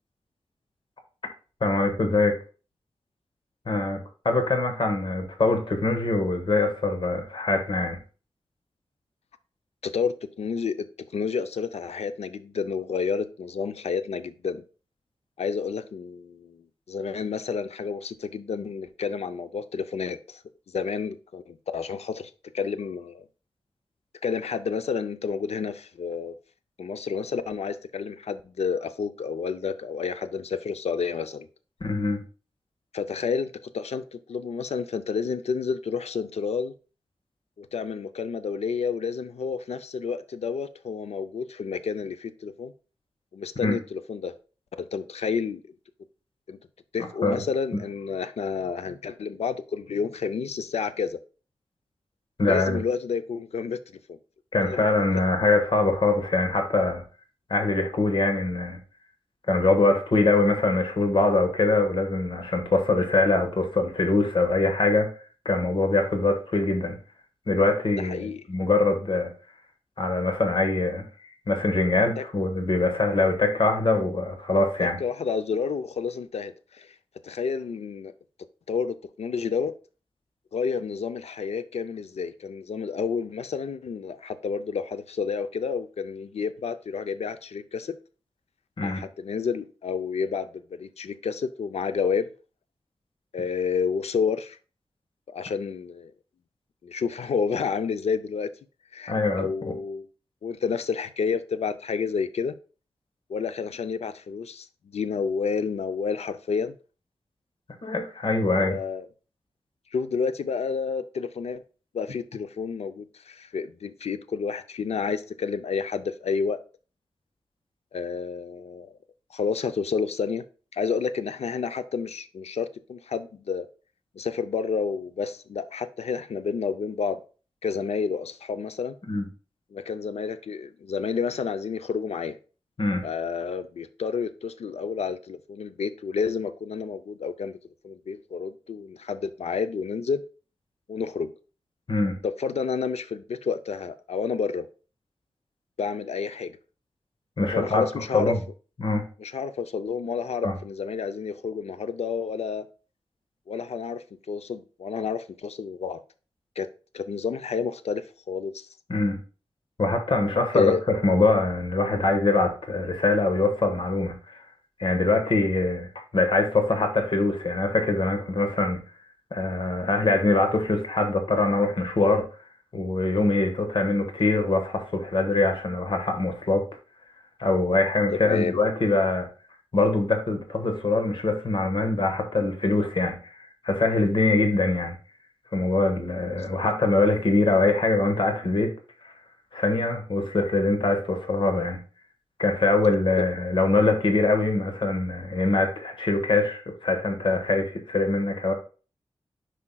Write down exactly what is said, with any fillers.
السلام عليكم، ازيك؟ آه، كنت حابب أكلمك عن التطور التكنولوجي وإزاي أثر في حياتنا يعني. تطور التكنولوجيا التكنولوجيا أثرت على حياتنا جدا وغيرت نظام حياتنا جدا. عايز أقول لك من زمان مثلا حاجة بسيطة جدا، نتكلم عن موضوع التليفونات. زمان كنت عشان خاطر تكلم تكلم حد، مثلا أنت موجود هنا في في مصر مثلا وعايز تكلم حد، أخوك أو والدك أو أي حد مسافر السعودية مثلا. مهم. فتخيل أنت كنت عشان تطلبه مثلا، فأنت لازم تنزل تروح سنترال وتعمل مكالمة دولية، ولازم هو في نفس الوقت دوت هو موجود في المكان اللي فيه التليفون ومستني مم. التليفون ده. فأنت متخيل انتوا انتوا بتتفقوا أثر. مثلا إن إحنا هنكلم بعض كل يوم خميس الساعة كذا، لازم ده الوقت ده يكون جنب التليفون. كان فعلا حاجة صعبة خالص يعني. حتى أهلي بيحكوا لي يعني إن كانوا بيقعدوا وقت طويل أوي مثلا مشغول بعض أو كده، ولازم عشان توصل رسالة أو توصل فلوس أو أي حاجة كان الموضوع بياخد وقت طويل جدا. دلوقتي ده حقيقي. مجرد على مثلا أي مسنجنج آب تك وبيبقى سهل أوي، تكة واحدة وخلاص تكة يعني. واحدة على الزرار وخلاص انتهت. فتخيل إن التطور التكنولوجي دوت غير نظام الحياة كامل. ازاي كان النظام الأول مثلا؟ حتى برضو لو حد في السعودية أو كده وكان يجي يبعت، يروح جاي يبعت شريط كاسيت مع مم. حد نازل، أو يبعت بالبريد شريط كاسيت ومعاه جواب آه وصور عشان نشوف هو بقى عامل ازاي دلوقتي. أيوه. أو وانت نفس الحكاية بتبعت حاجة زي كده، ولا كان عشان يبعت فلوس دي موال موال حرفيا. أيوه أيوه. شوف دلوقتي بقى التليفونات، بقى فيه التليفون موجود في ايد في ايد كل واحد فينا، عايز تكلم اي حد في اي وقت آه خلاص هتوصله في ثانية. عايز اقول لك ان احنا هنا حتى مش مش شرط يكون حد مسافر بره وبس، لا حتى هنا احنا بينا وبين بعض كزمايل واصحاب مثلا. مم. مكان زمايلك زمايلي مثلا عايزين يخرجوا معايا، مم. فبيضطروا يتصلوا الاول على تليفون البيت، ولازم اكون انا موجود او جنب تليفون البيت وارد ونحدد ميعاد وننزل ونخرج. مم. طب فرضا انا مش في البيت وقتها او انا بره بعمل اي حاجه، مش فانا هتعرف خلاص مش هعرف توصلهم. اه. مش هعرف اوصل لهم، ولا هعرف صح. ان زمايلي عايزين يخرجوا النهارده، ولا ولا هنعرف نتواصل ولا هنعرف نتواصل ببعض. كانت كانت نظام الحياه مختلف خالص. مم. وحتى مش أثر بس إيه، في موضوع إن الواحد عايز يبعت رسالة أو يوصل معلومة. يعني دلوقتي بقت عايز توصل حتى الفلوس. يعني أنا فاكر زمان كنت مثلا آه، أهلي عايزين يبعتوا فلوس لحد، أضطر أنا أروح مشوار ويومي يتقطع منه كتير، وأصحى الصبح بدري عشان أروح ألحق مواصلات أو أي حاجة من كده. تمام. دلوقتي بقى برضه بدخل بطاقة الزرار، مش بس المعلومات بقى حتى الفلوس يعني. فسهل الدنيا جدا يعني في موضوع ال- وحتى المبالغ كبيرة أو أي حاجة لو أنت قاعد في البيت ثانية وصلت للي أنت عايز توصلها له يعني. كان في أول آه، لو مبلغ كبير قوي مثلا، آه، يا إما هت- هتشيله كاش، وساعتها أنت خايف يتسرق منك أو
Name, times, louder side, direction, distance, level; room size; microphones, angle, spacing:
voice 1, 1.6-2.4 3.7-4.0 4.2-8.0 31.8-32.2 43.6-43.8 47.2-47.4 52.4-52.8 54.5-57.0 57.5-58.8 59.5-65.1 65.4-67.0 67.5-69.3 70.0-75.0 88.8-89.0 99.1-99.5 107.8-108.8 129.1-129.2 132.8-133.0 141.9-142.2 147.4-148.4 148.8-149.0 150.4-150.6 158.9-159.2 159.8-164.4 164.8-168.8 169.3-172.3 172.7-176.6 177.4-179.3 179.7-183.4 183.6-185.0 185.5-188.7 189.0-189.1 189.5-191.8 192.4-198.5, left 3 dB, 55° left, 1.4 m, -23 dB
voice 2, 9.8-10.9 11.1-14.6 15.4-16.6 16.9-20.4 20.7-23.2 24.2-26.4 26.8-31.5 32.9-36.7 37.6-42.7 43.3-44.4 44.8-45.6 46.5-46.6 46.9-51.2 52.4-53.8 54.6-54.9 68.0-68.4 72.2-72.3 75.0-76.9 77.2-78.1 78.7-79.7 80.5-88.0 88.8-92.3 93.3-94.6 95.3-96.1 96.8-98.5 98.9-100.1 100.4-102.5 103.3-106.7 108.6-109.1 109.9-111.6 111.9-116.6 117.9-119.0 119.3-120.4 120.7-123.7 124.2-127.2 127.6-129.0 129.7-132.4 133.0-137.6 137.8-140.2 140.9-141.3 142.2-144.7 145.8-146.6 147.5-148.3 149.2-152.7 153.5-156.0 156.6-156.7 156.9-158.7 160.5-160.8 178.2-178.6 193.2-193.3, left 6 dB, 85° left, 0.5 m, -30 dB
9.8 x 4.9 x 2.3 m
wide cardioid pair, 120°, 11 cm